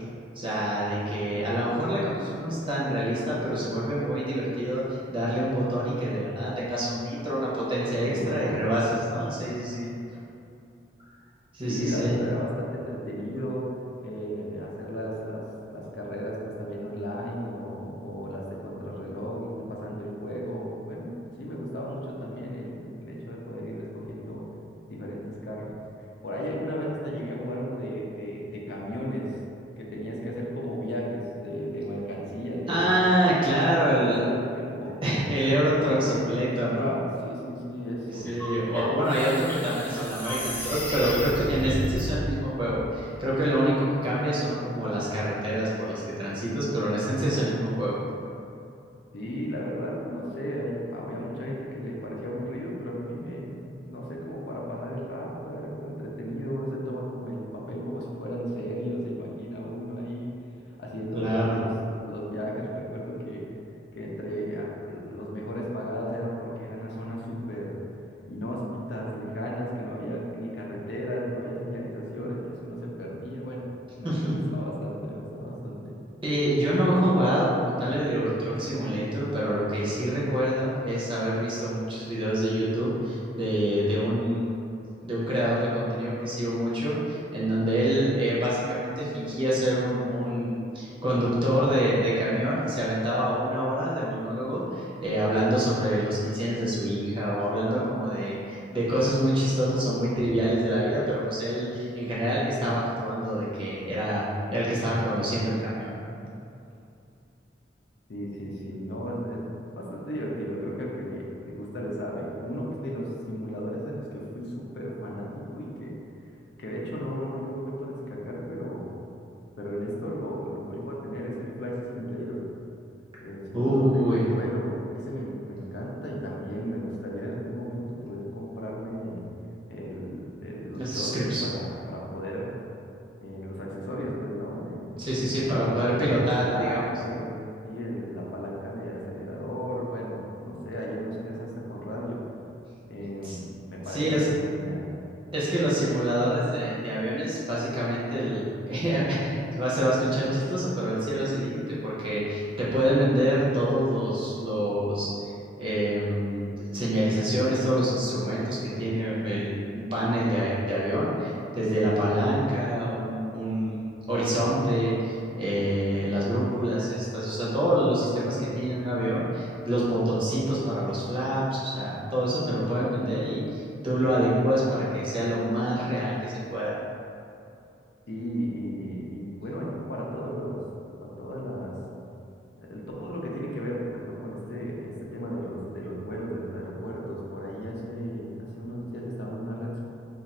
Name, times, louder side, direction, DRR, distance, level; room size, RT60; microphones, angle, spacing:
voice 1, 0.3-9.9 11.5-12.2 32.7-34.2 35.0-36.9 38.1-48.0 61.1-61.6 74.0-74.3 76.2-84.5 85.0-104.2 104.5-106.1 123.5-124.2 130.7-131.5 135.0-136.8 137.1-137.2 143.2-143.4 143.9-144.3 145.3-176.7, equal, 30° right, -7 dB, 0.8 m, -26 dB
voice 2, 8.0-8.6 11.7-13.7 14.0-21.1 21.4-24.4 24.9-25.7 26.0-29.3 29.8-33.0 33.6-35.0 35.8-36.3 36.7-38.3 49.1-60.3 60.8-61.7 62.0-63.4 63.9-67.8 68.3-73.7 74.0-76.0 108.1-115.9 116.6-118.9 119.6-122.4 123.2-129.2 129.7-132.5 133.2-142.2 142.9-144.1 144.5-144.9 178.1-180.6 181.0-181.8 182.6-189.8, equal, 65° left, -3 dB, 0.5 m, -34 dB
sound 1, 38.3-42.0, left 1 dB, 10° left, 0.4 m, -32 dB
2.5 x 2.5 x 4.1 m, 2.6 s
head